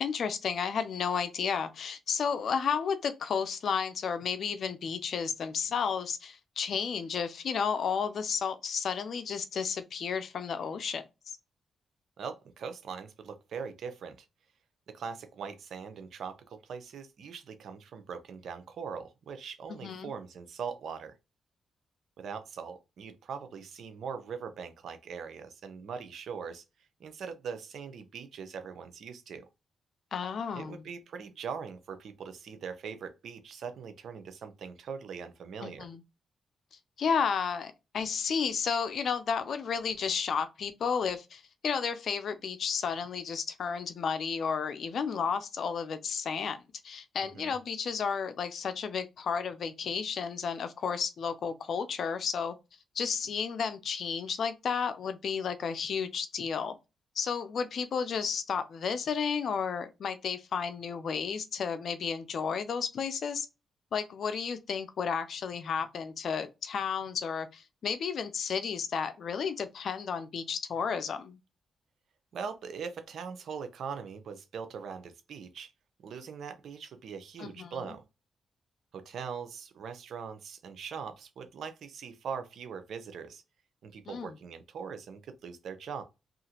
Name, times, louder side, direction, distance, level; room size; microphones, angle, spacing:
voice 1, 0.0-11.0 19.8-20.1 30.1-30.8 35.6-36.0 37.0-52.5 53.0-56.7 57.2-63.5 63.9-71.4 77.4-77.9 84.1-84.4, left 6 dB, 65° left, 0.5 m, -32 dB
voice 2, 12.2-14.3 14.9-21.2 22.2-26.6 27.0-29.4 30.5-35.9 47.3-47.6 72.3-75.7 76.0-78.0 78.9-83.4 83.8-86.0, right 6 dB, 75° right, 0.6 m, -41 dB
2.8 x 2.5 x 2.8 m
cardioid pair, 60°, 0 cm